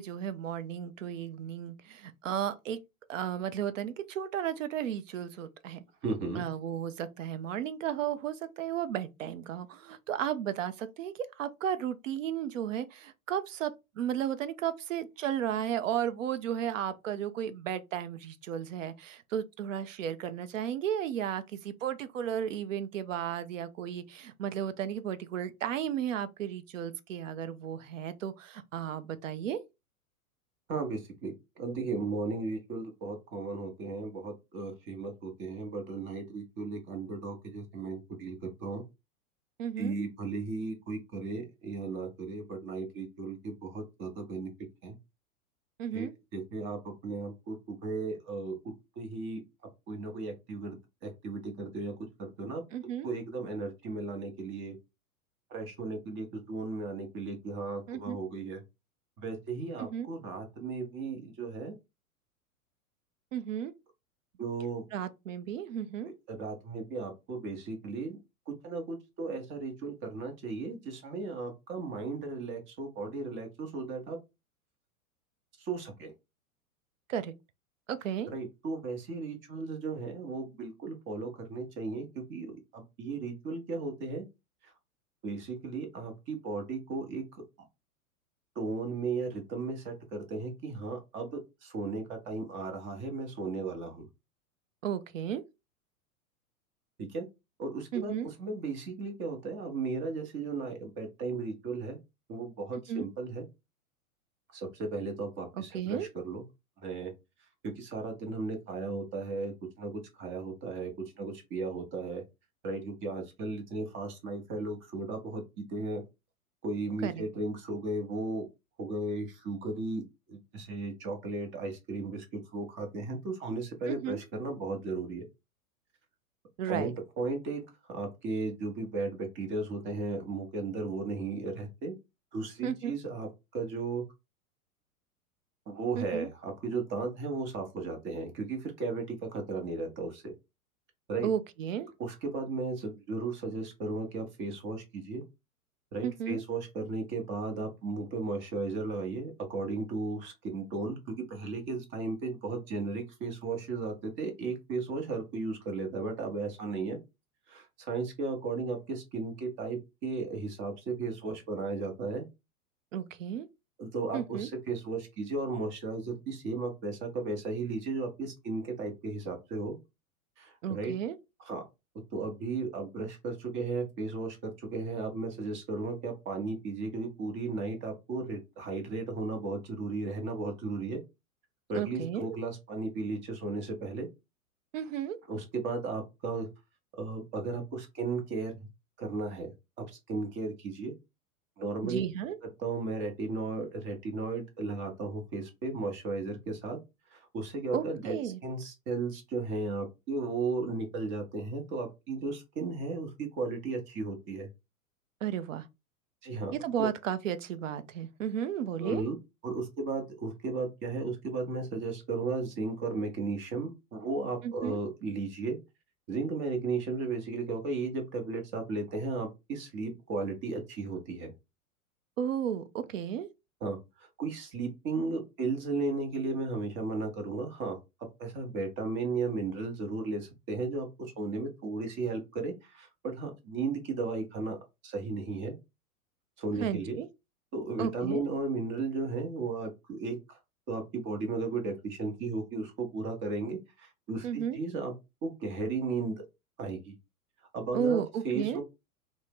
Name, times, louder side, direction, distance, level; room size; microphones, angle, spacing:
voice 1, 0.0-2.8 3.1-5.8 6.3-13.7 14.0-29.6 39.6-39.9 45.8-46.1 52.7-53.1 57.9-58.2 59.8-60.1 63.3-63.7 64.9-66.1 77.1-77.3 77.9-78.3 94.8-95.4 97.9-98.3 102.9-103.1 105.6-106.1 117.0-117.2 123.9-124.2 126.6-126.9 132.6-133.0 136.0-136.3 141.2-141.9 146.0-146.4 162.9-163.5 164.1-164.5 170.6-171.2 181.7-182.4 184.7-185.2 191.8-192.4 197.7-198.4 205.2-205.7 206.5-209.0 214.4-214.8 222.2-223.3 236.6-237.1 237.8-238.2 244.2-244.6 247.7-248.6, right 9 dB, 60° right, 0.5 m, -34 dB
voice 2, 6.0-6.4 30.7-38.8 39.8-44.5 44.8-45.0 45.9-48.6 49.0-49.4 49.9-50.8 51.0-51.9 52.2-52.6 53.0-54.7 55.5-58.6 59.2-61.8 64.4-64.8 66.0-68.2 68.5-74.2 75.6-76.1 78.3-84.2 85.2-87.2 88.6-94.0 97.0-97.3 97.6-102.0 102.3-103.4 104.5-106.4 106.8-107.1 107.6-110.9 111.2-112.2 112.6-115.4 115.7-116.0 116.6-118.5 118.8-120.0 120.3-125.2 126.7-127.6 127.9-131.9 132.3-134.0 135.7-140.3 141.1-141.3 142.0-145.2 145.9-157.0 157.5-162.3 163.8-169.8 170.4-170.9 171.5-171.6 172.1-181.0 181.7-184.1 185.3-186.5 187.0-188.6 189.0-190.9 191.6-192.0 192.6-196.8 197.1-198.2 198.4-204.5 206.2-206.9 208.8-209.2 209.4-215.6 216.1-221.3 223.6-227.8 228.2-230.9 231.2-234.6 234.8-235.5 236.4-237.0 237.5-240.2 240.7-244.9 245.2-246.2 246.6-246.9 247.5-248.6, right 3 dB, 25° right, 0.8 m, -35 dB
2.6 x 2.1 x 3.4 m
figure-of-eight pair, 100°, 43 cm